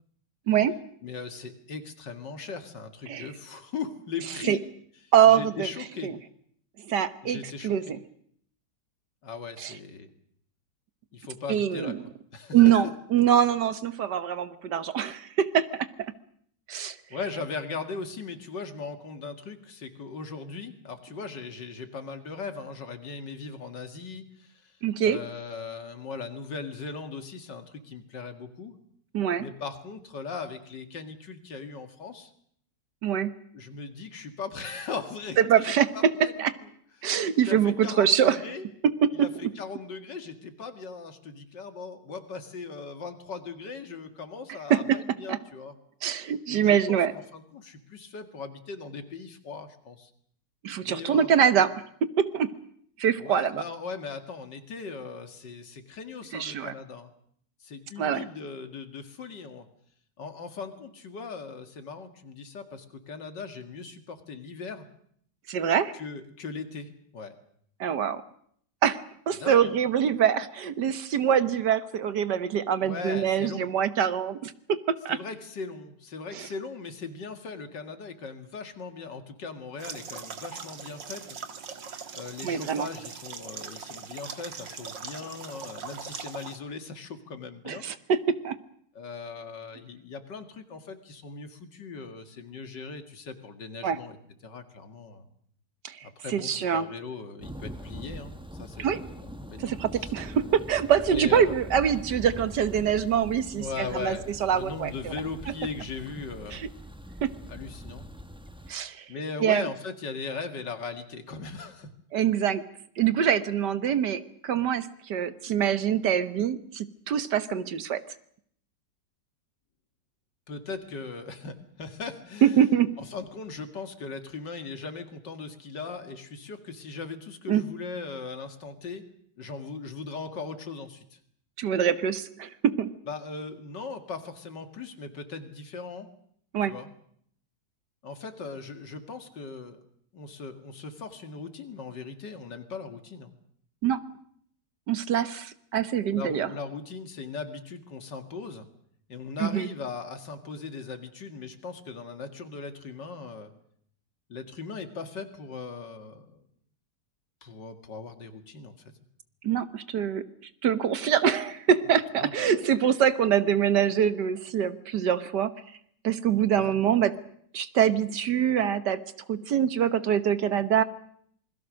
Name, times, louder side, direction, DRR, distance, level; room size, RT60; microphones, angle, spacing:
voice 1, 0.5-0.8 3.1-3.3 4.5-4.6 5.1-5.7 6.0-6.1 6.9-8.0 9.6-9.7 11.5-12.0 12.5-15.9 16.7-17.0 24.8-25.2 29.1-29.5 33.0-33.3 35.4-36.5 37.0-38.4 38.8-39.3 44.7-45.0 45.3-45.4 46.0-47.1 50.6-51.7 52.0-52.5 53.0-53.6 56.3-56.7 58.0-58.2 65.5-65.9 67.8-68.2 68.8-75.2 76.3-76.5 82.4-82.9 87.7-88.6 93.8-94.0 95.8-96.9 98.8-99.0 99.6-105.1 106.5-106.7 107.2-107.3 108.7-109.0 109.4-109.7 112.1-112.6 113.0-118.0 122.4-122.9 127.5-127.6 131.6-132.9 136.5-136.7 143.8-144.0 144.9-146.5 149.4-149.7 159.4-160.2 160.6-165.5 166.0-167.2 167.5-169.0 169.3-170.8, right 9 dB, 70° right, 13 dB, 1.7 m, -24 dB
voice 2, 1.0-4.6 5.3-6.1 7.2-7.9 9.2-10.1 11.1-12.0 12.3-12.9 17.1-24.8 25.0-28.8 29.4-32.3 33.5-36.5 37.0-37.1 37.4-38.7 39.1-45.8 46.5-50.1 50.8-51.3 53.2-57.1 57.6-59.7 60.2-64.9 65.9-67.3 69.4-69.7 72.8-73.7 75.1-81.4 82.1-87.8 88.9-94.2 94.4-95.3 96.0-99.8 101.1-101.6 103.6-104.3 104.5-106.7 107.5-108.1 109.1-111.9 120.5-122.7 123.1-129.1 129.4-131.2 133.1-136.1 136.6-136.9 138.0-139.8 140.1-143.3 146.1-148.7 149.1-153.5 154.3-156.4 157.4-158.7 161.9-162.3 166.5-166.7, left 4 dB, 75° left, 8 dB, 2.7 m, -39 dB
sound 1, 79.8-86.6, right 6 dB, 85° right, 2.4 m, -41 dB
Thunder, 97.4-108.7, equal, 5° right, 0.8 m, -42 dB
27.0 x 21.5 x 6.4 m, 0.65 s
omnidirectional pair, 1.9 m